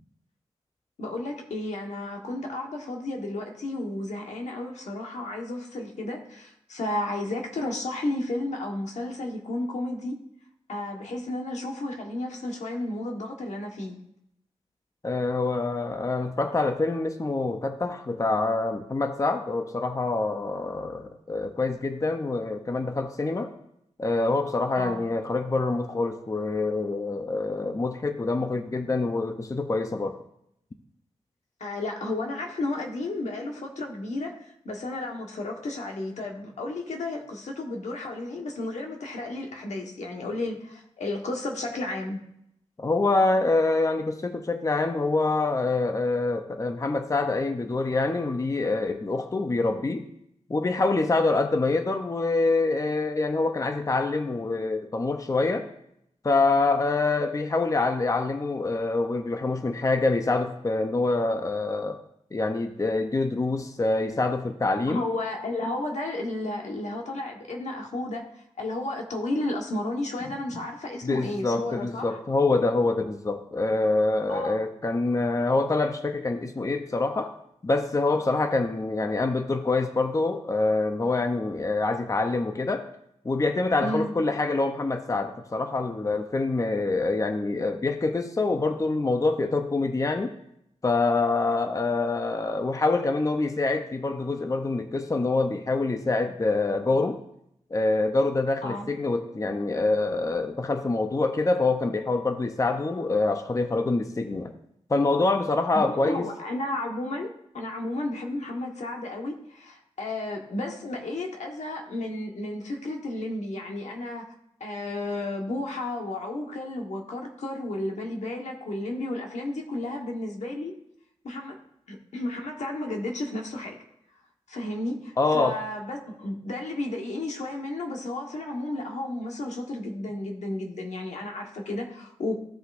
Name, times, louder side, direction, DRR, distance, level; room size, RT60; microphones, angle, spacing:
voice 1, 1.0-10.2 10.7-14.0 24.8-25.0 31.6-42.2 64.9-72.2 74.3-74.6 83.8-84.1 98.6-98.9 105.7-114.3 114.6-120.7 121.2-121.6 121.9-123.8 124.5-132.4, left 2 dB, 85° left, 1 dB, 1.3 m, -33 dB
voice 2, 15.0-23.5 24.0-30.2 42.8-50.1 50.5-55.7 56.2-62.0 62.3-65.0 71.0-77.4 77.6-82.8 83.2-90.3 90.8-97.2 97.7-104.5 104.9-106.3 125.2-125.6, left 3 dB, 30° left, 7 dB, 0.6 m, -25 dB
15.0 x 5.5 x 2.6 m, 0.77 s
wide cardioid pair, 80°, 12 cm